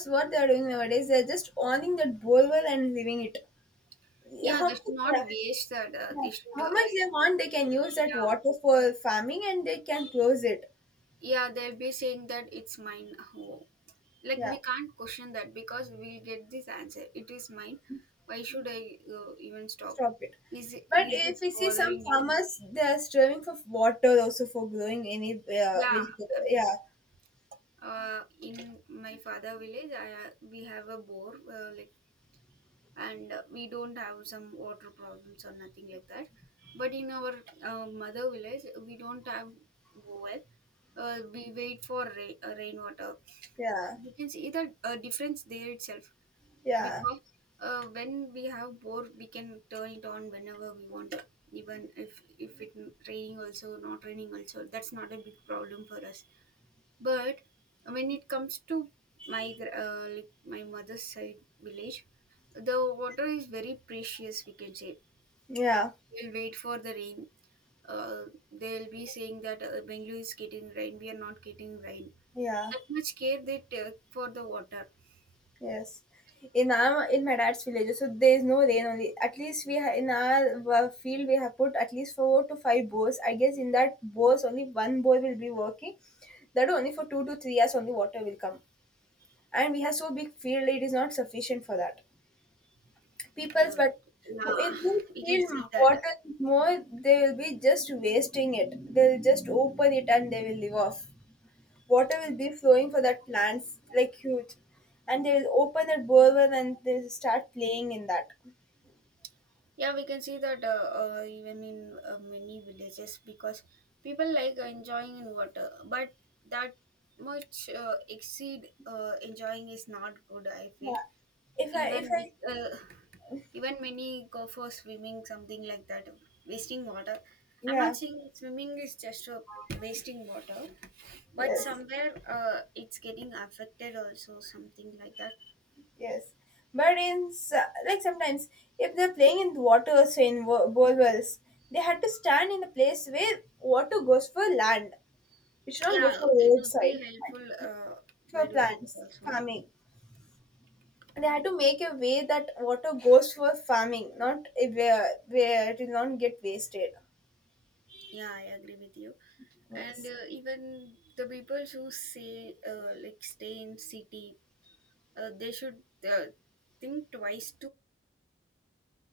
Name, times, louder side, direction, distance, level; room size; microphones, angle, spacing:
voice 1, 0.0-3.3 4.3-4.7 5.1-5.2 6.1-6.3 6.5-10.6 14.4-14.5 17.9-18.0 20.0-20.1 20.9-26.0 26.3-26.8 43.6-44.0 46.6-47.0 59.3-59.4 65.5-65.9 72.4-72.7 75.6-75.8 76.5-85.9 86.2-88.6 89.5-91.9 93.4-93.9 94.4-96.1 96.4-101.0 101.9-103.6 103.9-104.4 105.1-108.2 120.8-121.0 121.6-122.3 123.2-123.4 127.6-127.9 129.5-129.6 131.4-131.6 135.2-135.3 136.0-136.2 136.7-138.4 138.8-141.3 141.7-144.9 145.7-147.3 148.3-148.8 149.3-149.6 151.2-156.9 157.9-158.1 159.7-159.8, equal, 5° left, 0.6 m, -26 dB
voice 2, 4.4-7.0 7.4-7.8 8.1-8.3 11.2-13.6 14.2-17.8 18.3-20.0 20.5-22.2 25.7-26.6 27.8-31.9 33.0-36.3 36.6-39.6 39.9-40.4 41.0-43.5 44.0-46.1 46.8-47.2 47.6-51.2 51.5-56.2 57.0-57.4 57.8-58.9 59.3-62.0 62.5-64.9 66.1-67.3 67.8-72.1 72.7-74.9 93.6-93.8 94.3-95.9 109.8-113.6 114.0-116.1 116.4-116.7 117.2-121.0 121.7-123.1 123.5-126.2 126.5-127.4 127.7-129.4 129.7-135.3 145.8-148.0 148.3-149.4 158.1-159.4 159.7-164.3 165.2-166.3 166.8-167.7, right 3 dB, 50° right, 0.5 m, -37 dB
2.6 x 2.1 x 3.9 m
head